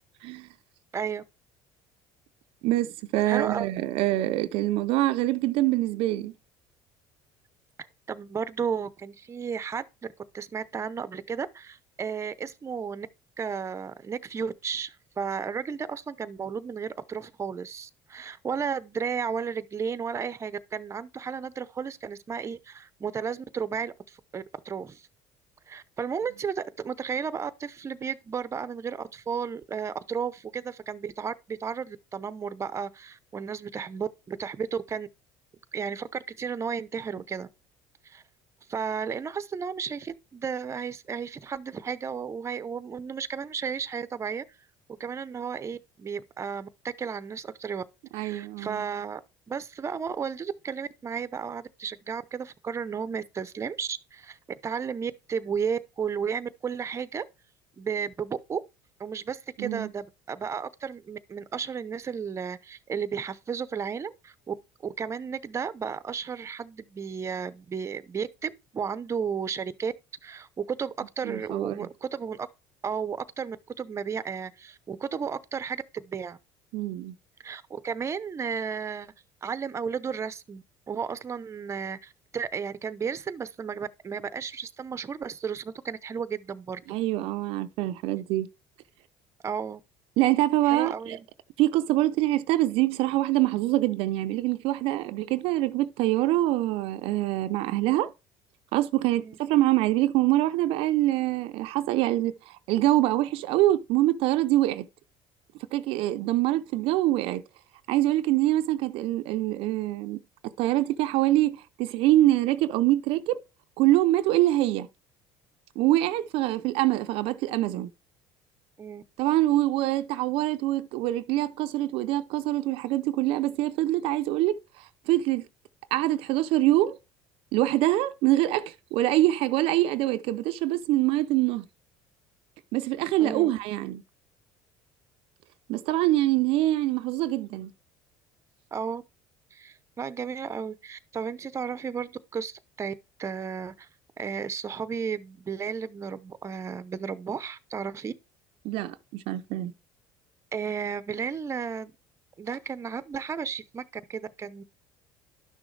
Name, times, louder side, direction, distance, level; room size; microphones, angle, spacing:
voice 1, 0.9-1.2 3.3-3.7 8.1-9.8 10.3-13.1 13.4-25.1 25.7-35.1 35.7-37.5 38.0-38.2 38.7-44.4 44.9-47.8 48.1-49.2 49.5-54.4 54.6-57.2 57.8-58.6 59.0-64.5 64.8-69.9 70.2-72.5 72.8-76.4 77.4-79.1 79.4-86.8 89.4-89.8 90.7-91.2 99.2-99.4 118.8-119.0 133.2-133.5 138.7-139.0 139.5-143.9 144.2-148.1 150.5-151.9 152.4-154.6, right 6 dB, 30° right, 0.7 m, -33 dB
voice 2, 2.6-6.3 48.1-48.8 59.6-59.9 71.2-71.9 76.7-77.1 86.9-88.5 90.2-91.2 91.6-98.1 98.7-104.9 105.7-107.4 107.9-113.4 113.8-114.9 115.8-117.9 119.2-125.4 125.9-127.0 127.5-131.7 132.7-134.0 135.7-137.7 148.6-149.7, right 15 dB, 70° right, 0.6 m, -25 dB
11.5 x 6.2 x 3.2 m
supercardioid pair, 100°, 10 cm